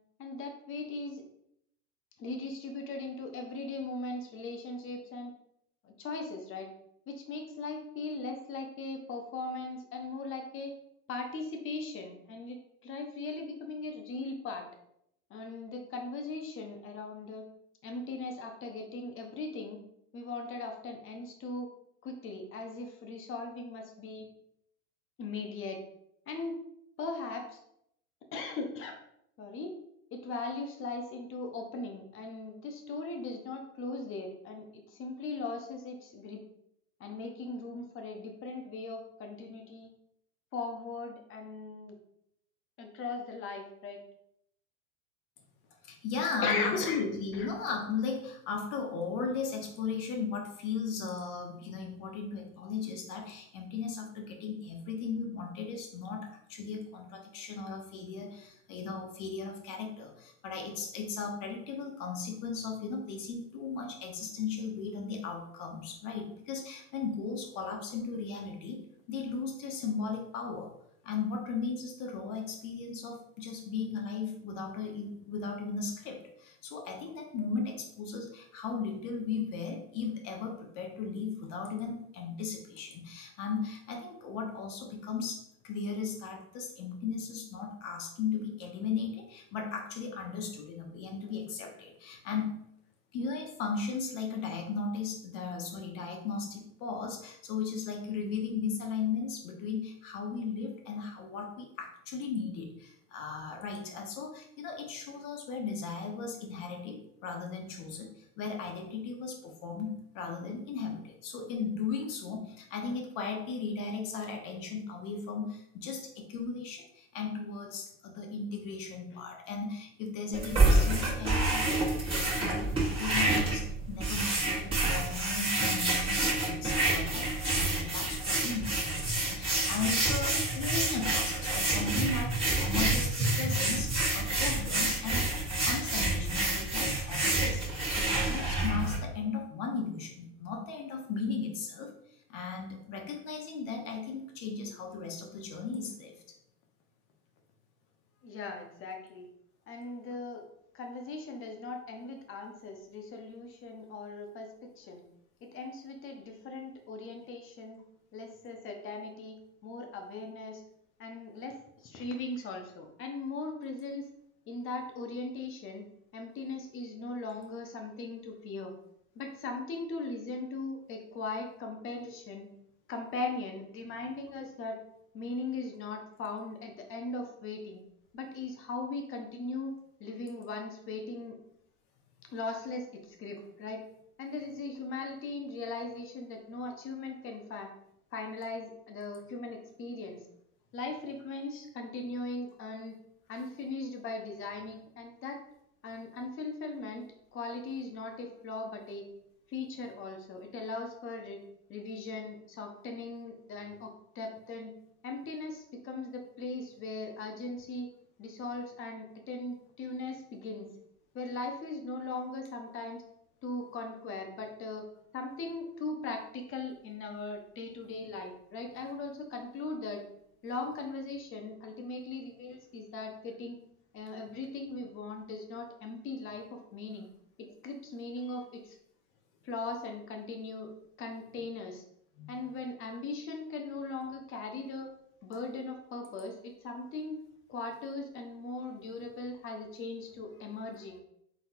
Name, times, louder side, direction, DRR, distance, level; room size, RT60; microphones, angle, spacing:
voice 1, 0.2-1.2 2.2-5.3 5.8-6.7 7.1-10.7 11.1-14.7 15.3-17.4 17.8-19.8 20.1-21.7 22.0-24.3 25.2-25.8 26.3-26.6 27.0-27.6 28.3-29.0 29.4-29.7 30.1-36.4 37.0-39.9 40.5-41.9 42.8-44.0 46.4-47.0 47.3-47.5 119.1-119.2 148.2-149.3 149.7-150.5 150.7-155.0 155.4-157.8 158.1-159.4 159.6-160.6 161.0-164.0 164.5-165.9 166.1-168.7 169.1-172.5 172.9-174.8 175.1-177.8 178.1-179.7 180.0-181.4 182.3-183.8 184.2-187.7 188.1-190.2 190.7-193.0 193.3-195.4 195.8-197.0 197.3-199.0 199.5-201.4 201.7-203.9 204.1-204.7 205.0-207.9 208.2-210.7 211.1-213.0 213.4-214.9 215.1-220.0 220.4-223.6 223.9-227.1 227.4-228.8 229.4-230.7 231.0-231.8 232.3-234.9 235.2-236.4 236.6-237.2 237.5-241.0, left 3 dB, 30° left, 4 dB, 0.9 m, -39 dB
voice 2, 45.8-68.8 69.1-70.7 71.0-92.5 93.1-108.1 108.4-135.3 135.6-141.9 142.3-146.2 232.2-232.4, left 5 dB, 45° left, 2 dB, 1.2 m, -36 dB
sound 1, 120.3-139.0, right 2 dB, 10° right, 1.6 m, -28 dB
4.1 x 4.1 x 2.7 m, 0.74 s
hypercardioid pair, 110°, 43 cm